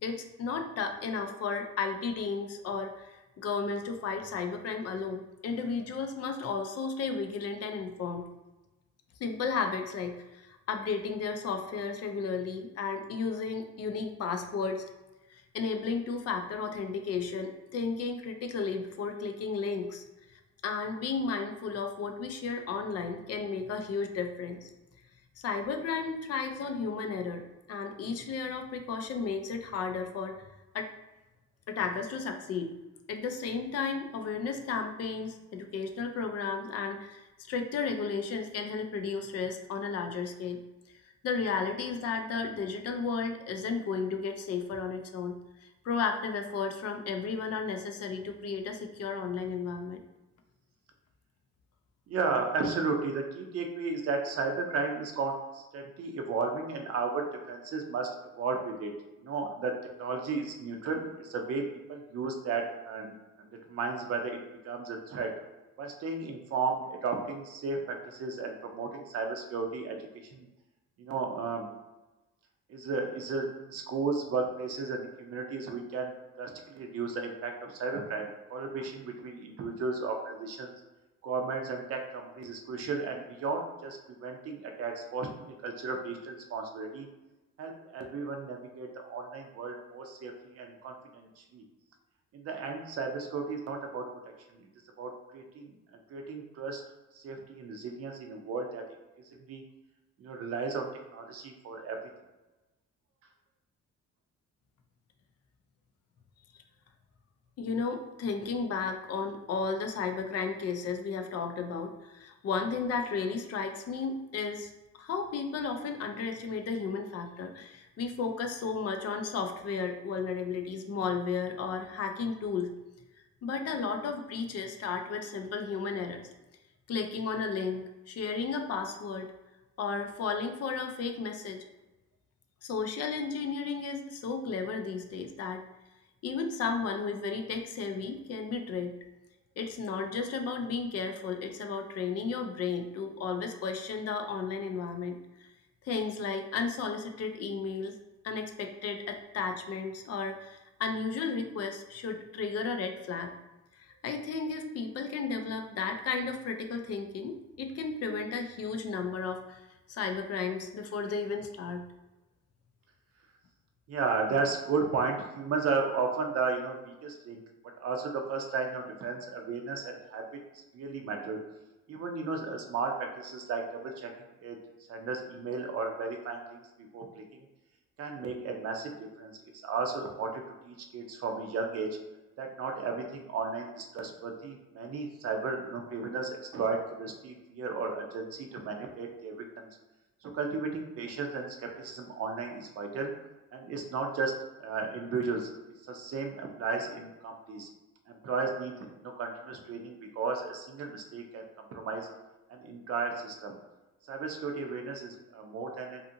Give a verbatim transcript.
It's not uh, enough for I T teams or governments to fight cybercrime alone. Individuals must also stay vigilant and informed. Simple habits like updating their softwares regularly and using unique passwords, enabling two factor authentication, thinking critically before clicking links, and being mindful of what we share online can make a huge difference. Cybercrime thrives on human error, and each layer of precaution makes it harder for a attackers to succeed. At the same time, awareness campaigns, educational programs, and stricter regulations can help reduce risk on a larger scale. The reality is that the digital world isn't going to get safer on its own. Proactive efforts from everyone are necessary to create a secure online environment. Yeah, absolutely. The key takeaway is that cybercrime is constantly evolving and our defenses must evolve with it. You know, the technology is neutral. It's the way people use that and, and determines whether it becomes a threat. By staying informed, adopting safe practices, and promoting cybersecurity education, you know, um, is a, is a, in schools, workplaces, and the communities, we can drastically reduce the impact of cybercrime. Collaboration between individuals, organizations, governments, and tech companies is crucial. And beyond just preventing attacks, fostering a culture of digital responsibility help everyone navigate the online world more safely and confidentially. In the end, cybersecurity is not about protection. It is about creating uh, creating trust, safety, and resilience in a world that increasingly, you know, relies on technology for everything. You know, thinking back on all the cybercrime cases we have talked about, one thing that really strikes me is how people often underestimate the human factor. We focus so much on software vulnerabilities, malware, or hacking tools, but a lot of breaches start with simple human errors. Clicking on a link, sharing a password, or falling for a fake message. Social engineering is so clever these days that even someone who is very tech savvy can be tricked. It's not just about being careful, it's about training your brain to always question the online environment. Things like unsolicited emails, unexpected attachments, or unusual requests should trigger a red flag. I think if people can develop that kind of critical thinking, it can prevent a huge number of cybercrimes before they even start. Yeah, that's good point. Humans are often the you know weakest link, but also the first line of defense. Awareness and habits really matter. Even you know s- uh, small practices like double checking a sender's email or verifying links before clicking can make a massive difference. It's also important to teach kids from a young age that not everything online is trustworthy. Many cyber you know, criminals exploit curiosity, fear, or urgency to manipulate their victims. So cultivating patience and skepticism online is vital, and it's not just uh, individuals. It's the same applies in companies. Employees need you know continuous training because a single mistake can compromise an entire system. Cybersecurity awareness is uh, more than an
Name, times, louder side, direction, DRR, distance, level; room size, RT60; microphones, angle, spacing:
voice 1, 0.0-8.2 9.2-14.8 15.3-20.0 20.3-24.7 25.4-27.4 27.7-30.4 30.7-30.9 31.7-32.7 33.1-40.6 41.2-45.3 45.6-50.0 107.6-114.7 115.0-122.7 123.4-126.3 126.9-129.3 129.8-131.6 132.6-135.7 136.2-138.9 139.6-145.5 145.8-147.9 148.2-153.3 153.8-161.8, left 5 dB, 55° left, 5 dB, 0.5 m, -34 dB
voice 2, 52.1-58.1 58.4-58.9 59.2-59.7 60.0-61.6 61.9-63.1 63.7-64.4 64.6-65.3 65.8-70.0 70.2-70.5 71.0-71.7 72.7-80.7 81.2-87.1 87.6-91.6 92.3-94.0 94.5-94.6 95.0-95.7 96.1-96.8 97.1-98.8 99.3-99.6 100.2-102.0 163.9-167.4 167.8-170.2 170.5-171.4 171.9-174.6 174.9-177.4 178.0-178.9 179.2-179.3 179.6-181.9 182.4-189.7 190.2-193.1 193.5-194.3 194.6-195.5 195.9-197.7 198.1-201.4 201.7-202.1 202.5-203.6 204.1-206.0, right 4 dB, 50° right, 3 dB, 0.5 m, -34 dB
2.6 x 2.5 x 2.6 m, 1.1 s
cardioid pair, 90°, 30 cm